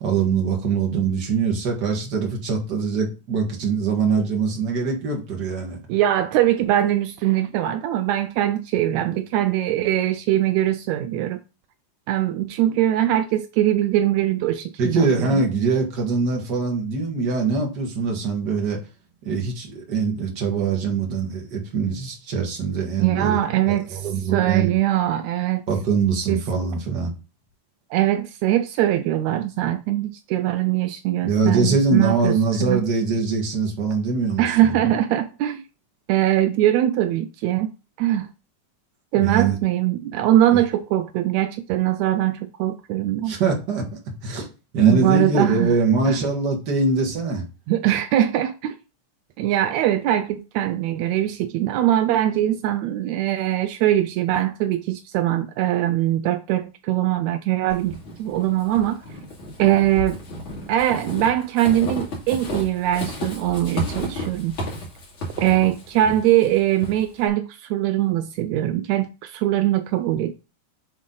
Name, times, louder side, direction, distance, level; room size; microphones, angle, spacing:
voice 1, 0.0-5.8 14.8-18.8 19.3-23.4 23.7-24.7 25.7-27.1 31.2-34.9 39.2-39.5 40.5-40.6 43.3-43.8 44.2-44.5 44.7-47.5, right 4 dB, 40° right, 1.8 m, -23 dB
voice 2, 5.9-11.4 12.1-15.4 23.0-24.1 24.3-25.6 26.3-26.4 27.9-32.8 34.4-35.6 36.1-37.7 38.0-38.3 39.1-43.4 44.8-45.8 46.1-46.2 47.7-48.8 49.4-59.0 59.6-60.2 60.7-64.6 65.4-70.3, right 13 dB, 85° right, 1.5 m, -22 dB
Walk footsteps / Squeak, 57.7-67.3, left 1 dB, 40° left, 2.8 m, -33 dB
8.1 x 3.8 x 3.9 m
omnidirectional pair, 3.7 m